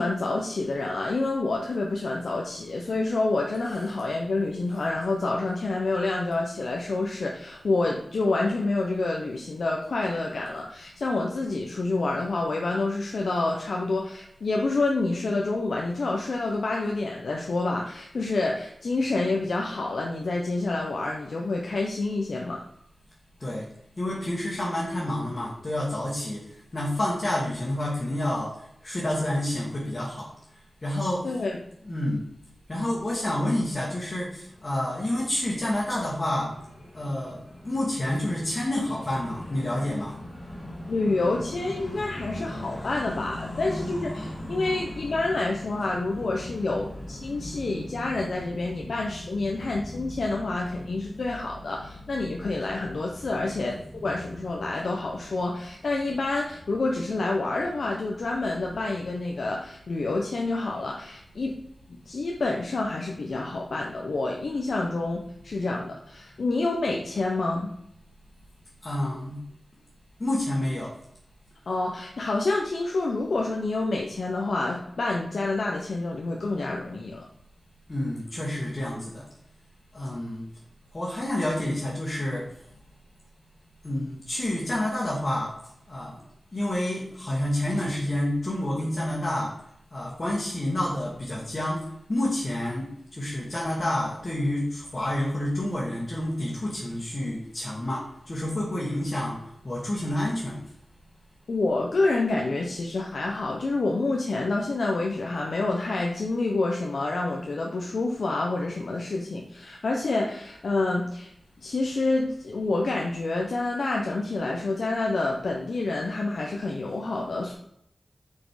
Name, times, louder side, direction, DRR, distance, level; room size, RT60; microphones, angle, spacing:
voice 1, 0.0-22.6 31.2-31.6 40.9-61.6 62.1-67.7 71.7-77.2 101.5-111.3 111.6-117.5, left 2 dB, 80° left, 0 dB, 0.9 m, -28 dB
voice 2, 3.6-3.9 23.4-23.7 24.0-26.4 26.7-28.5 28.8-30.3 30.8-31.3 31.8-32.3 32.7-50.5 50.8-50.9 52.0-52.5 53.7-54.2 68.8-69.4 70.2-70.9 77.9-79.2 79.9-80.4 80.9-82.5 83.8-85.5 85.9-86.2 86.5-89.5 89.9-91.8 92.1-99.4 99.6-100.6, left 1 dB, 40° left, -5 dB, 2.1 m, -30 dB
6.3 x 5.8 x 4.9 m, 0.74 s
wide cardioid pair, 85°, 0 cm